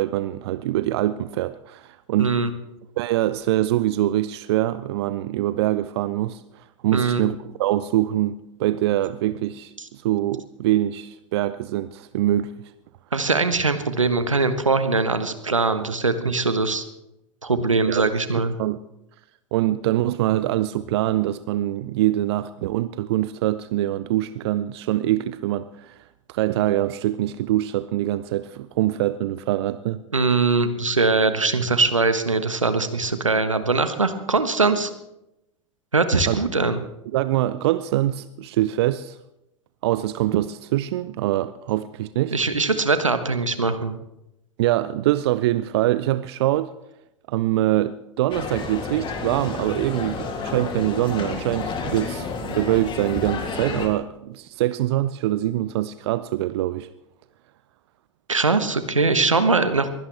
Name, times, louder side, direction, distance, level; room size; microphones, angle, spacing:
voice 1, 0.0-2.3 3.0-12.5 17.9-18.1 18.6-18.8 19.5-26.0 26.3-30.0 36.3-36.4 37.1-39.2 39.8-42.4 44.6-46.7 47.3-56.9, right 14 dB, 55° right, 0.5 m, -24 dB
voice 2, 2.2-2.5 6.9-7.2 9.8-9.9 13.1-16.8 17.4-18.5 30.1-34.9 35.9-36.8 42.3-44.0 58.3-59.9, right 3 dB, 85° right, 1.3 m, -21 dB
sound 1, 48.3-53.9, left 4 dB, 30° left, 2.8 m, -30 dB
22.5 x 17.0 x 3.4 m
figure-of-eight pair, 85°, 16 cm